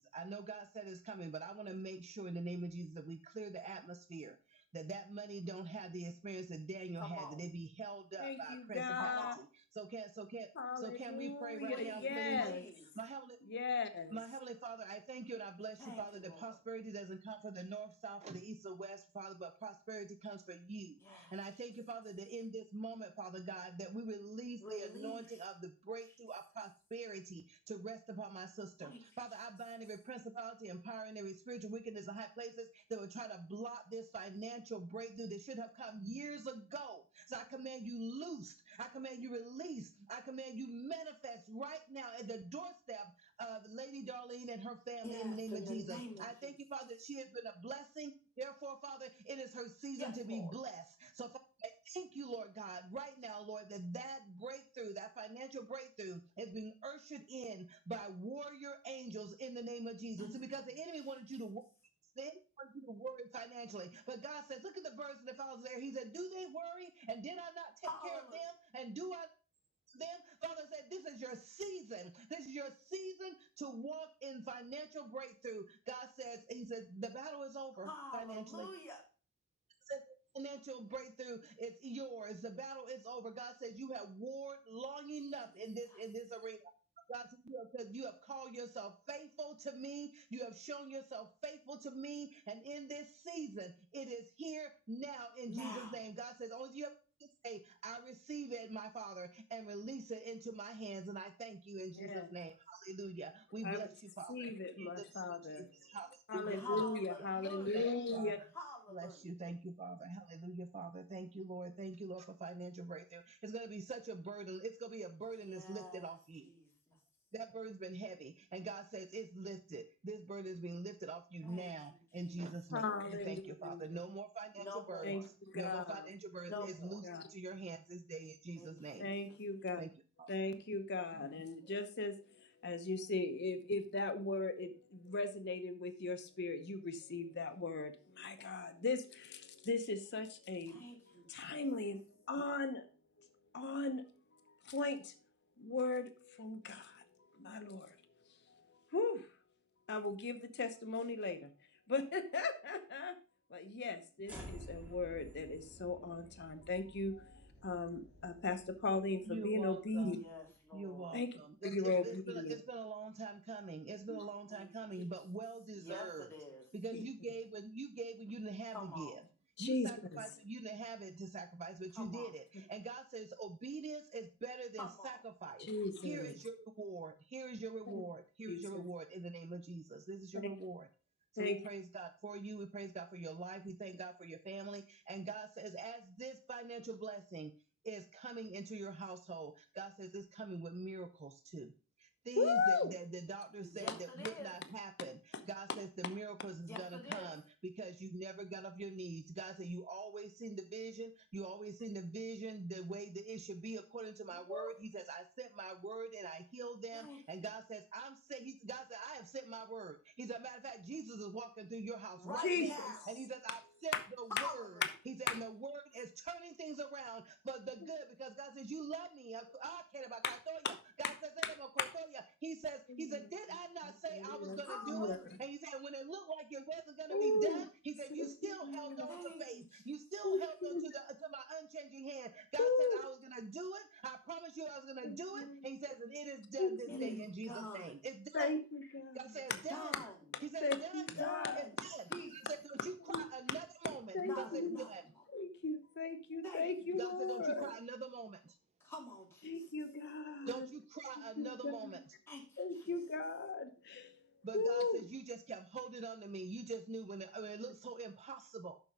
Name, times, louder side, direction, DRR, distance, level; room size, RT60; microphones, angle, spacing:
voice 1, 0.0-9.5 9.7-10.5 10.8-12.5 13.0-13.4 14.1-61.6 62.2-69.3 69.9-78.7 79.9-86.7 87.1-96.9 97.2-104.5 104.8-105.2 105.5-106.8 107.2-107.3 107.7-107.8 108.1-108.3 108.9-116.5 117.3-125.2 125.5-129.1 129.8-129.9 130.2-130.3 131.1-131.3 131.7-131.8 159.2-160.2 160.7-166.3 166.7-169.2 169.6-175.7 176.0-180.9 181.3-187.5 187.8-191.7 192.0-214.8 215.1-238.5 239.1-240.0 240.4-241.0 241.5-245.0 247.0-248.6 250.5-252.0 254.4-258.8, right 4 dB, 30° right, 10 dB, 0.4 m, -45 dB
voice 2, 7.0-7.4 9.0-9.4 11.7-12.1 12.4-12.8 15.8-16.4 21.0-21.3 24.6-25.4 28.8-29.0 45.0-46.5 50.0-50.5 60.2-60.5 67.8-68.4 77.8-79.0 95.5-96.0 106.4-108.0 108.5-109.2 115.4-116.1 116.4-117.0 121.4-122.0 122.3-122.4 124.6-125.3 126.5-127.0 128.6-129.1 140.7-141.6 160.1-161.2 164.5-164.7 165.7-166.6 168.7-169.2 172.0-172.3 174.8-175.2 193.6-194.5 196.7-197.3 204.3-204.7 206.9-207.2 212.2-213.1 214.3-214.9 224.7-225.3 229.1-229.6 236.9-237.2 237.5-237.9 239.7-240.2 241.2-241.7 242.1-242.3 244.1-244.9 246.4-246.7 248.8-249.5 252.3-252.9, left 2 dB, 10° left, -2 dB, 2.5 m, -48 dB
voice 3, 8.2-9.4 10.5-12.6 13.5-14.2 101.9-102.3 103.6-103.8 104.3-105.7 106.3-108.4 122.7-123.3 123.6-123.8 125.0-125.2 125.5-126.1 126.5-126.7 127.0-127.2 129.0-129.8 130.3-142.0 142.3-142.9 143.2-143.3 143.5-144.0 144.6-145.1 145.6-148.0 148.9-149.3 149.9-151.5 151.9-153.2 153.5-160.2 161.1-161.4 161.6-162.6 164.1-164.2 166.9-167.0 169.6-170.2 175.6-176.3 178.5-178.9 181.4-181.6 192.4-192.9 212.4-212.9 215.3-215.4 217.8-217.9 220.2-220.3 221.8-221.9 224.3-225.2 227.1-227.6 228.2-228.3 228.6-229.1 230.2-230.8 232.6-233.0 235.0-235.6 236.6-237.3 238.3-239.2 240.6-241.7 243.1-243.2 244.1-244.8 245.3-247.7 249.4-250.7 251.4-252.0 252.6-254.2 254.5-255.0, left 3 dB, 55° left, 9 dB, 0.9 m, -38 dB
sound 1, 154.2-160.6, equal, 5° right, 2.0 m, -54 dB
7.0 x 6.0 x 5.2 m, 0.35 s
head